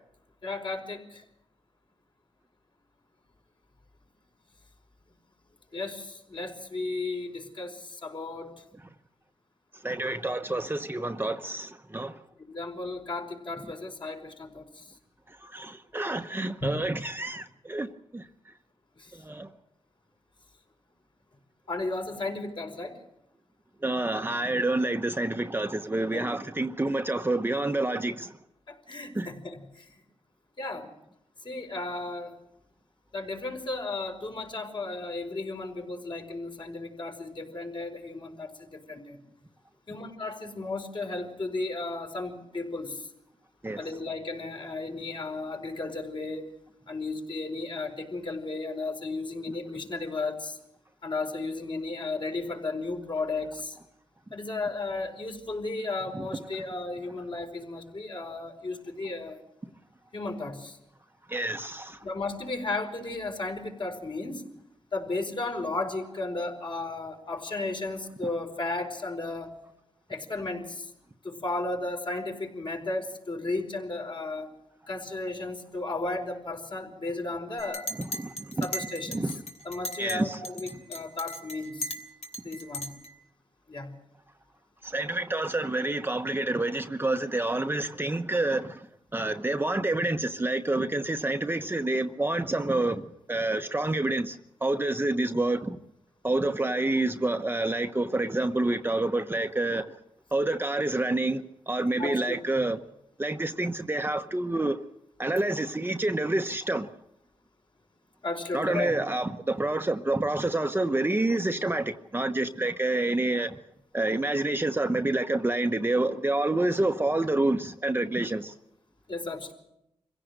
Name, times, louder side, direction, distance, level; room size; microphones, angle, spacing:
voice 1, 0.4-1.2 5.7-8.6 12.4-14.9 16.6-16.7 19.0-19.1 21.7-23.0 26.1-26.4 28.7-29.9 30.6-30.9 31.4-32.3 33.1-39.2 39.9-43.1 43.8-46.5 46.9-50.6 51.0-53.8 54.3-59.4 60.1-60.8 62.0-64.4 64.9-69.6 70.1-70.9 71.2-74.5 74.9-77.9 78.6-79.4 79.6-81.9 82.4-82.9 83.7-83.9 102.0-102.6 108.2-109.0 119.1-119.5, left 2 dB, 45° left, 4.9 m, -34 dB
voice 2, 9.8-12.1 15.4-17.9 18.1-18.2 19.2-19.5 23.8-28.3 29.1-29.3 43.6-43.8 61.3-62.0 78.2-78.6 79.1-79.3 80.0-80.4 84.8-88.8 89.1-93.0 93.3-94.4 94.6-95.8 96.2-99.9 100.3-102.8 103.2-104.8 105.2-106.9 108.5-113.6 113.9-118.5, right 2 dB, 20° right, 1.0 m, -28 dB
Chink clink, 77.6-80.2 80.4-83.1, left 1 dB, 75° left, 3.0 m, -37 dB
25.5 x 16.5 x 6.6 m
cardioid pair, 75°, 11 cm